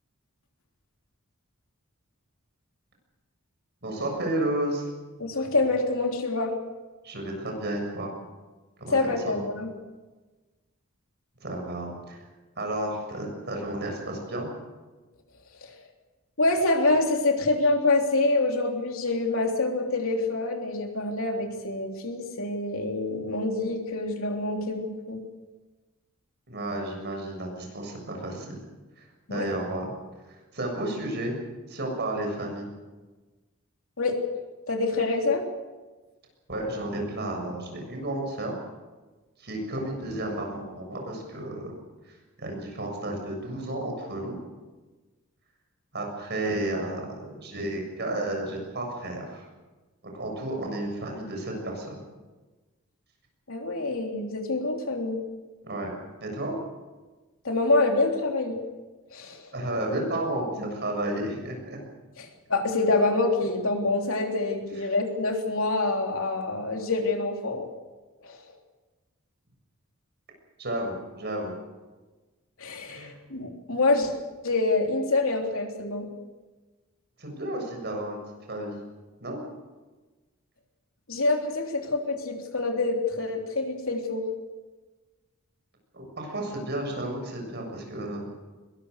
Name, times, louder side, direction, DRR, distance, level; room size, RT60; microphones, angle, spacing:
voice 1, 3.8-4.9 7.0-8.1 8.8-8.9 9.3-9.4 11.4-12.2 12.6-14.5 26.5-28.5 29.0-29.1 29.3-29.9 30.5-31.4 31.7-32.7 36.5-38.5 39.4-41.8 42.1-44.4 45.9-49.5 50.1-52.0 55.6-56.6 59.5-61.8 70.6-71.5 72.9-73.1 77.2-78.2 78.5-78.8 79.2-79.4 85.9-88.3, right 1 dB, 50° right, 2 dB, 7.2 m, -32 dB
voice 2, 5.2-6.5 8.9-9.7 15.6-15.8 16.4-25.2 29.3-29.4 34.0-34.2 34.7-35.5 53.5-55.2 57.4-58.6 59.1-59.5 62.2-67.7 68.2-68.4 72.6-74.1 74.4-76.1 81.1-84.2, left 2 dB, 70° left, 2 dB, 3.4 m, -26 dB
22.0 x 21.5 x 6.6 m, 1.2 s
head